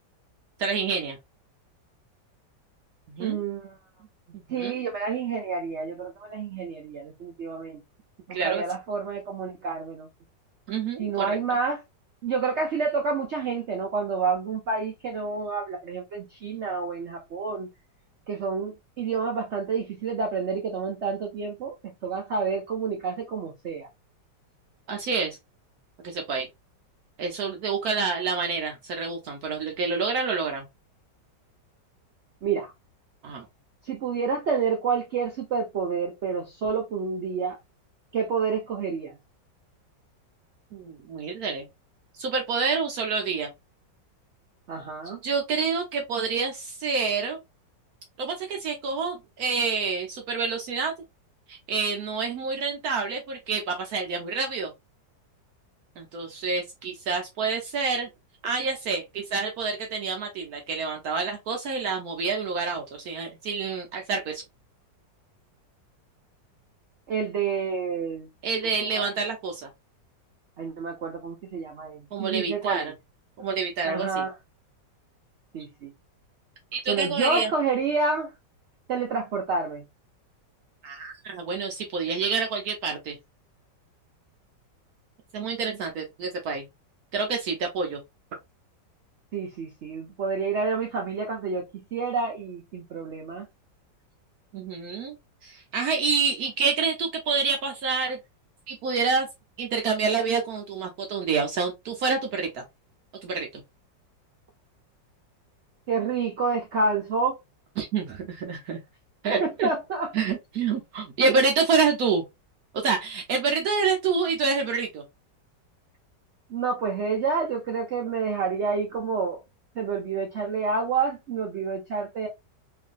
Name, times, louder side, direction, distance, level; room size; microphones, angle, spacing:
voice 1, 0.6-1.2 3.1-3.4 4.3-4.8 8.3-8.6 10.7-11.1 24.9-25.4 26.0-26.5 27.2-30.7 33.2-33.4 40.7-41.7 42.1-43.5 45.2-47.4 48.2-50.9 51.5-54.7 56.0-58.1 58.4-64.4 68.4-69.7 72.1-72.9 73.4-74.3 76.7-77.5 80.8-83.2 85.3-86.7 87.1-88.0 94.5-95.2 95.4-98.2 98.7-99.3 99.6-102.6 103.2-103.6 107.8-108.8 109.2-109.7 110.1-112.2 112.7-115.0, right 5 dB, 70° right, 0.9 m, -27 dB
voice 2, 3.2-3.8 4.5-7.8 8.3-10.1 11.0-11.8 12.2-17.7 18.3-21.8 22.0-23.9 32.4-32.7 33.8-37.6 38.1-39.2 44.7-45.2 67.1-68.3 68.9-69.1 70.6-72.9 73.8-74.3 75.5-75.9 76.9-78.3 78.9-79.8 89.3-91.6 91.9-93.5 105.9-107.4 109.4-110.1 116.5-119.4 119.8-122.3, right 5 dB, 85° right, 0.6 m, -28 dB
3.0 x 2.5 x 2.4 m
omnidirectional pair, 2.0 m